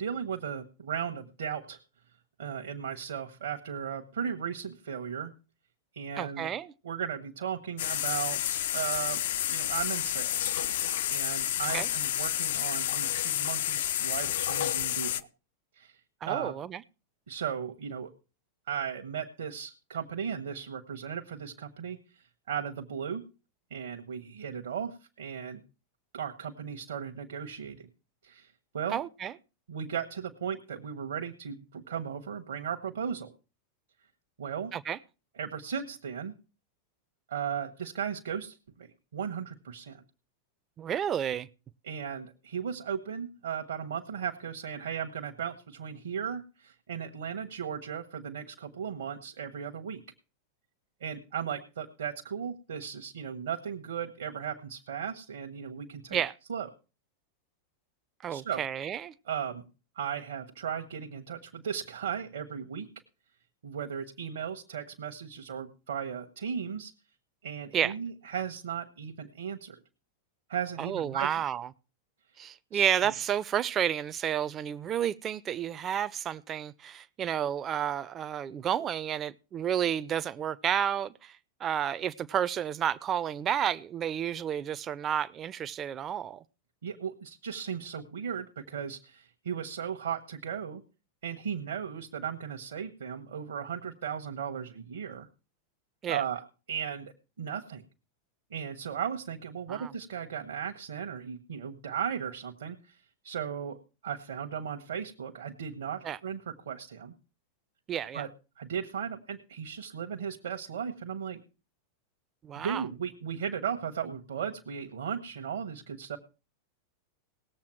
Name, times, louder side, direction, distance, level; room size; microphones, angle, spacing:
voice 1, 0.0-1.8 2.4-5.3 5.9-6.5 6.8-9.2 9.5-15.3 15.7-16.5 17.3-18.1 18.7-23.2 23.7-25.6 26.1-27.9 28.2-29.0 29.7-33.3 34.4-34.7 35.4-36.3 37.3-40.0 41.8-50.0 51.0-56.2 56.5-56.7 58.3-58.6 59.3-59.6 59.9-62.9 63.6-66.9 67.4-69.8 70.5-71.3 72.7-72.9 86.8-90.8 91.2-95.3 96.1-97.8 98.5-103.0 103.2-103.8 104.0-107.1 108.1-108.3 108.6-111.4 112.5-116.2, right 8 dB, 65° right, 1.2 m, -36 dB
voice 2, 6.2-6.7 11.7-11.9 16.2-16.8 28.9-29.3 34.7-35.0 40.8-41.5 56.1-56.3 58.2-59.1 67.7-67.9 70.8-71.7 72.4-86.4 96.0-96.2 99.7-99.9 106.0-106.2 107.9-108.3 112.4-112.8, right 9 dB, 25° right, 0.6 m, -31 dB
sound 1, 7.8-15.2, left 12 dB, 55° left, 0.6 m, -30 dB
18.5 x 7.3 x 4.6 m
figure-of-eight pair, 90°, 0 cm